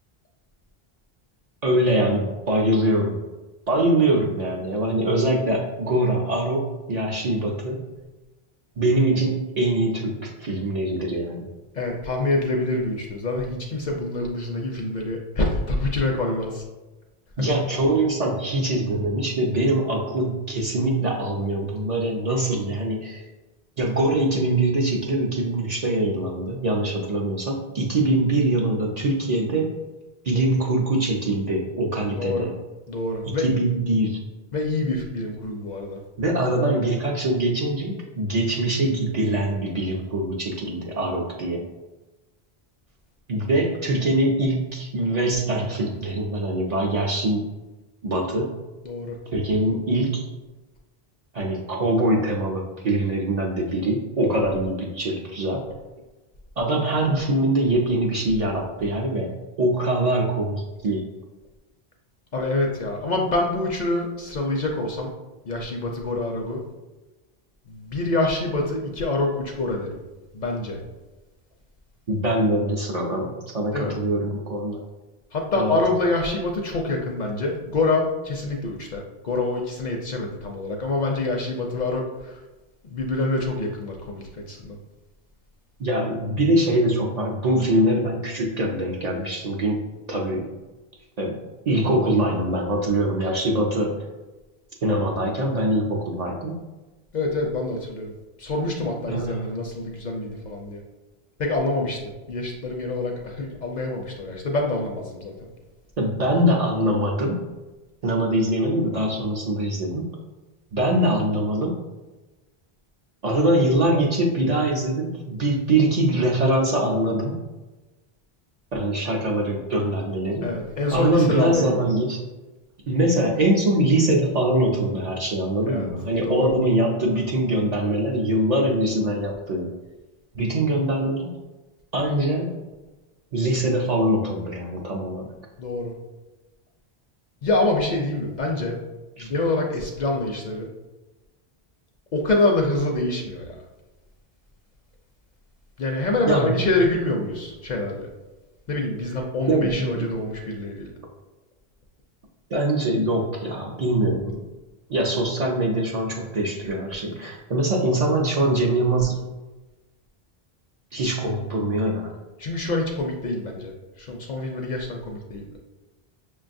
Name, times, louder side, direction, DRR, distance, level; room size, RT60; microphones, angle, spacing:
voice 1, 1.6-3.2 3.7-7.9 8.8-11.5 17.4-23.2 23.8-29.7 30.2-32.5 33.3-34.2 36.2-41.6 43.3-47.4 48.0-48.5 49.3-50.2 51.3-55.6 56.6-61.0 72.1-74.8 75.6-75.8 85.8-89.8 90.1-90.5 91.2-91.4 91.6-94.1 94.8-96.5 99.1-99.4 106.0-107.4 108.0-110.0 110.7-111.8 113.2-117.3 118.7-120.5 120.9-122.2 122.9-129.7 130.3-131.3 131.9-132.5 133.3-135.3 139.2-139.3 146.3-146.5 149.5-150.1 152.5-154.4 154.9-159.3 160.9-162.1, right 1 dB, 50° right, -1 dB, 0.5 m, -23 dB
voice 2, 11.7-16.6 32.2-32.5 32.9-33.5 34.5-36.0 48.8-49.2 62.3-65.1 65.4-66.6 67.7-70.0 70.3-70.8 73.7-74.0 75.3-82.4 82.9-84.8 97.1-98.1 98.4-100.8 101.4-102.0 102.3-105.3 120.4-121.9 125.7-125.9 126.2-126.5 135.6-135.9 137.4-138.8 139.2-140.7 142.1-143.6 145.8-148.1 148.7-150.9 162.4-163.7 164.0-165.5, left 2 dB, 55° left, 1 dB, 0.6 m, -26 dB
6.1 x 2.3 x 2.5 m, 1.1 s
omnidirectional pair, 1.0 m